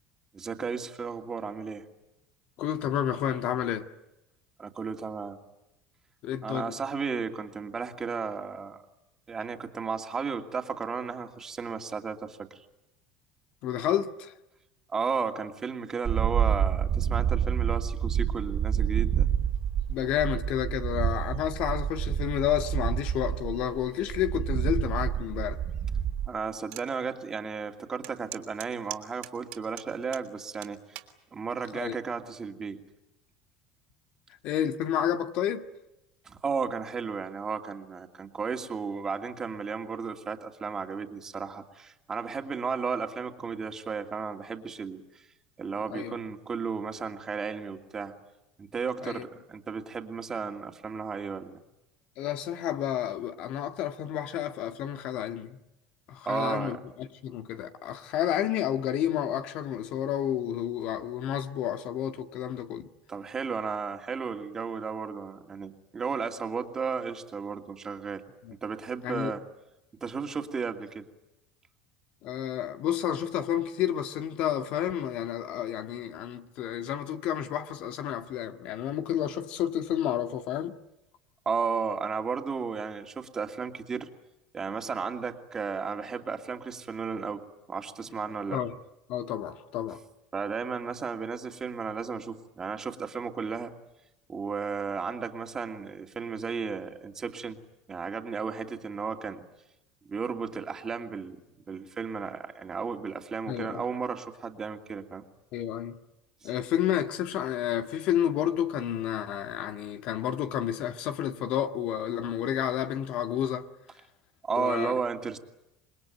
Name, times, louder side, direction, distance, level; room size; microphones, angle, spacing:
voice 1, 0.3-1.9 4.6-5.4 6.4-8.8 9.3-12.5 14.9-19.3 26.3-30.8 31.3-32.8 36.2-45.0 45.6-48.1 48.6-51.6 56.3-56.8 63.1-68.2 68.5-69.4 70.0-71.1 81.5-84.1 84.5-88.6 90.3-93.7 94.3-97.6 97.9-99.4 100.1-101.4 101.7-105.2 106.4-106.5 114.4-115.4, right 5 dB, 25° right, 2.6 m, -34 dB
voice 2, 2.6-3.9 6.2-6.8 13.6-14.3 19.9-25.6 31.7-32.0 34.4-35.6 45.9-46.2 49.0-49.2 52.2-55.6 56.1-62.9 68.4-68.5 69.0-69.3 72.2-80.8 88.5-88.7 89.1-90.0 103.5-103.8 105.5-106.0 106.4-113.7 114.6-115.0, left 10 dB, 60° left, 1.8 m, -30 dB
Wind and Gull Sweden, 16.0-26.3, right 9 dB, 45° right, 2.5 m, -28 dB
sound 1, 26.7-26.9 27.4-27.5 28.0-30.3 30.6-31.1 31.8-32.2, right 19 dB, 75° right, 3.2 m, -41 dB
27.5 x 21.0 x 9.3 m
supercardioid pair, 110°, 2 cm